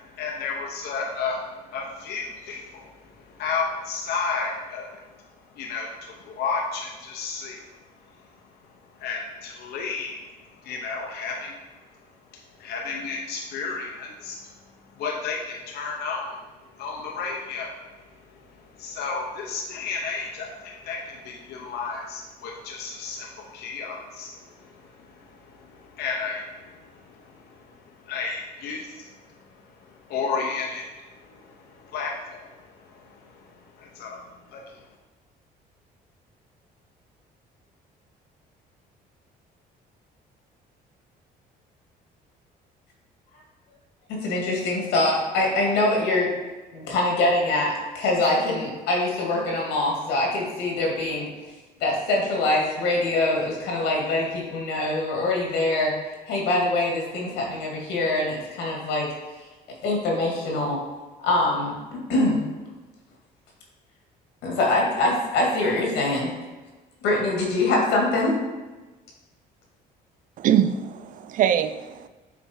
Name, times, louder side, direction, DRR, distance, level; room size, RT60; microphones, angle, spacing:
voice 1, 0.2-2.9 3.4-4.9 5.6-7.6 9.0-10.2 10.6-11.6 12.6-14.4 15.0-16.4 16.8-17.7 18.8-24.4 25.5-26.5 28.1-29.1 30.1-30.9 31.2-31.6 31.9-32.5 33.0-33.1 33.8-34.2 34.5-34.6, left 4 dB, 75° left, 0 dB, 0.8 m, -32 dB
voice 2, 44.1-46.3 46.7-51.3 51.8-55.9 56.3-59.1 59.8-60.8 61.2-61.8 62.1-62.4 64.4-66.3 67.0-68.4, left 2 dB, 90° left, -2 dB, 2.1 m, -24 dB
voice 3, 70.4-72.1, right 10 dB, 55° right, 12 dB, 0.4 m, -23 dB
7.3 x 3.4 x 4.3 m, 1.2 s
cardioid pair, 110°, 17 cm